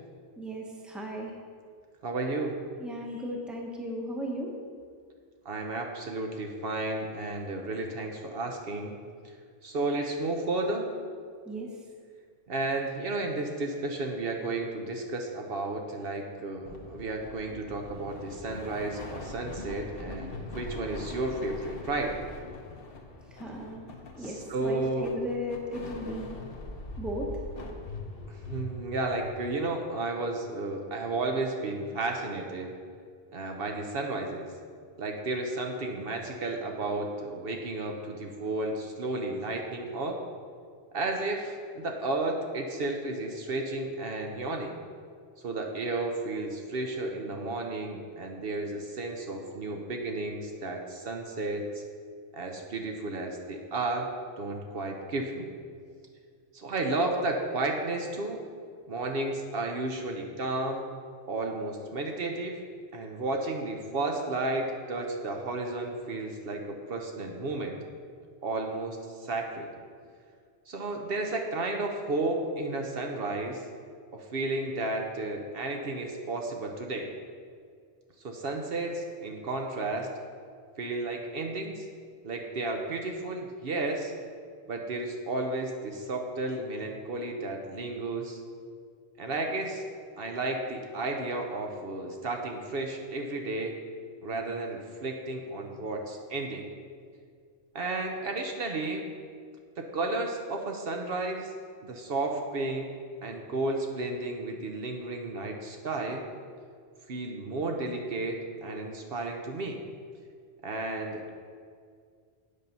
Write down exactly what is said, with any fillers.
Yes, hi. How are you? Yeah, I'm good, thank you. How are you? I'm absolutely fine and uh, really thanks for asking. So let's move further. Yes. And you know, in this discussion, we are going to discuss about like uh, we are going to talk about the sunrise or sunset and which one is your favorite, right? Uh, yes, my So favorite, it will be both. Hmm, yeah, like uh, you know, I was uh, I have always been fascinated uh, by the sunrises. Like there is something magical about waking up to the world slowly lightening up, as if the earth itself is stretching and yawning. So the air feels fresher in the morning, and there is a sense of new beginnings that sunsets, as beautiful as they are, don't quite give you. So I love the quietness too. Mornings are usually calm, almost meditative, and watching the first light touch the horizon feels like a personal moment, almost sacred. So there's a kind of hope in a sunrise, a feeling that uh, anything is possible today. So sunsets, in contrast, feel like endings, like they are beautiful, yes, but there is always this subtle melancholy that lingers. And I guess I like the idea of uh, starting fresh every day rather than reflecting on what's ending. And additionally, the colors of a sunrise, the soft pink and golds blending with the lingering night sky, feel more delicate and inspiring to me. And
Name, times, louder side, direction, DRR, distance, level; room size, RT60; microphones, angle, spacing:
voice 1, 0.4-1.3 2.8-4.5 11.4-11.8 23.3-23.9 24.2-26.4 27.0-27.3 28.2-28.3, equal, ahead, 0 dB, 0.8 m, -36 dB
voice 2, 2.0-2.6 5.4-8.9 9.6-10.9 12.5-22.2 24.3-25.1 28.3-32.7 33.3-34.5 35.0-40.2 40.9-44.8 45.4-51.8 52.3-54.1 54.4-55.5 56.5-58.4 58.9-60.8 61.3-62.6 62.9-67.8 68.4-69.7 70.7-73.6 74.1-77.1 78.2-80.1 80.8-81.9 82.2-84.1 84.7-88.4 89.2-89.8 90.2-93.8 94.2-96.6 97.7-99.1 99.8-101.5 101.8-102.9 103.2-106.2 107.1-109.8 110.6-111.3, right 2 dB, 60° right, 2 dB, 0.9 m, -32 dB
sound 1, 16.6-29.3, left 3 dB, 60° left, 1.0 m, -42 dB
8.4 x 5.6 x 5.3 m, 2.1 s
omnidirectional pair, 1.1 m